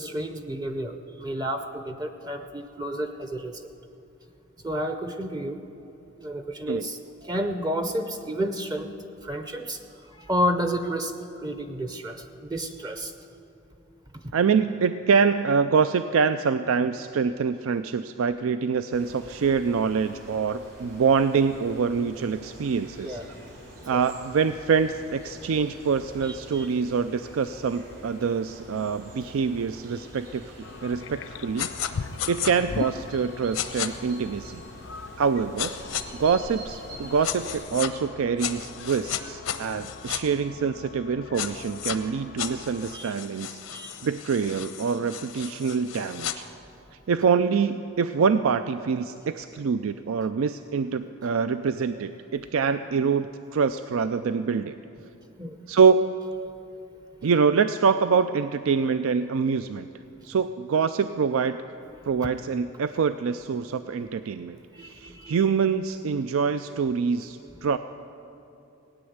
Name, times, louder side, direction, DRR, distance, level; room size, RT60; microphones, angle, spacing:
voice 1, 0.0-3.6 4.6-5.6 6.2-8.9 9.2-9.8 10.2-11.1 11.4-13.1 23.0-23.4 23.9-24.0 26.2-26.7 39.8-39.9 42.9-43.1 43.7-44.0 55.4-55.5 64.8-65.4, equal, 20° right, 7 dB, 0.5 m, -31 dB
voice 2, 14.3-23.2 23.9-30.4 30.8-31.7 32.3-34.6 35.2-35.7 36.2-43.6 44.0-46.5 47.1-54.7 55.7-56.2 57.2-59.9 60.2-61.6 62.0-64.6 64.8-67.8, right 5 dB, 85° right, 11 dB, 0.4 m, -25 dB
sound 1, 18.9-37.6, right 1 dB, 60° right, 4.3 m, -46 dB
sound 2, 30.6-43.0, left 5 dB, 70° left, 0.4 m, -41 dB
sound 3, 31.6-31.9 32.2-32.5 33.5-33.9 35.6-36.0 37.2-37.9 38.4-40.2 41.4-42.0 42.4-46.4, left 10 dB, 85° left, 0.8 m, -33 dB
16.5 x 9.6 x 7.9 m, 2.8 s
head